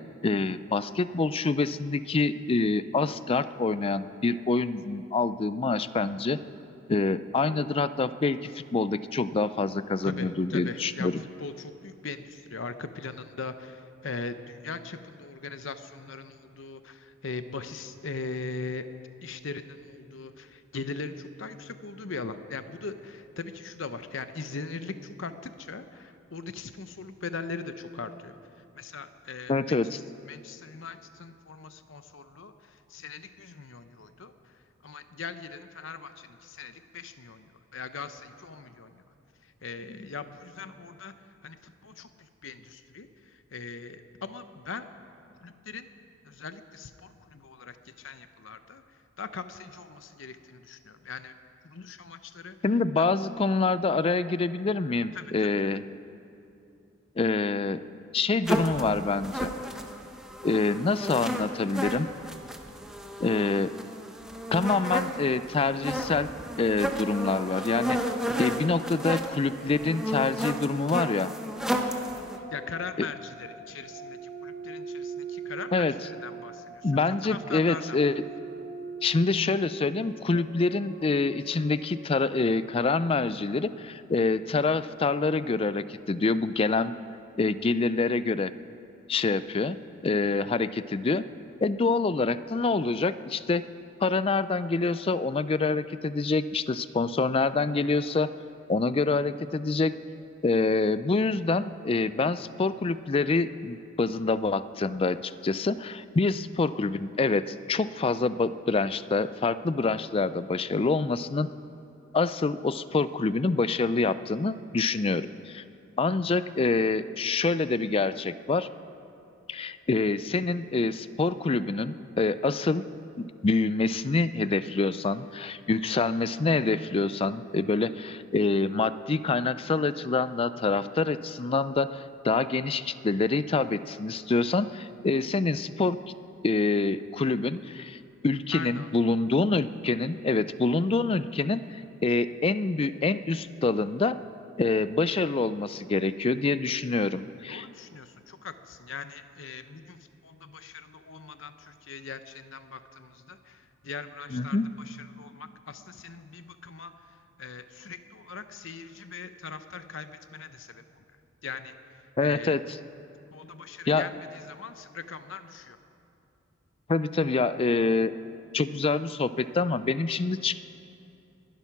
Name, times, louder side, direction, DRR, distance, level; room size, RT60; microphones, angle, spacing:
voice 1, 0.2-6.4 6.9-11.2 29.5-30.0 40.0-40.1 52.6-55.8 57.2-57.8 58.1-59.5 60.4-62.1 63.2-63.7 64.5-66.3 66.6-68.1 68.4-71.3 73.0-73.1 75.7-75.9 76.8-78.2 79.0-86.9 87.4-88.5 89.1-89.8 90.0-91.2 91.6-93.6 94.0-98.3 98.7-99.9 100.4-111.5 112.1-115.6 116.0-118.7 119.5-122.9 123.2-136.0 136.4-144.2 144.6-147.7 154.3-154.7 162.2-162.8 163.9-164.0 166.9-168.1 168.5-170.6, left 3 dB, 30° left, 15 dB, 0.4 m, -26 dB
voice 2, 10.0-11.1 11.4-18.8 19.2-28.4 28.7-34.3 34.8-39.0 39.6-41.1 41.4-43.1 43.5-44.9 45.4-45.9 46.2-48.8 49.2-51.3 51.6-52.6 53.0-53.1 55.1-55.8 71.7-71.9 72.5-78.0 116.1-116.2 138.5-138.9 147.5-156.9 157.4-161.0 161.4-161.7 162.2-162.5 163.3-165.8, left 4 dB, 75° left, 11 dB, 0.7 m, -40 dB
sound 1, 58.4-72.4, equal, 5° right, 0.9 m, -33 dB
sound 2, 71.6-83.2, right 5 dB, 35° right, 3.8 m, -43 dB
21.0 x 11.5 x 5.9 m, 2.7 s
head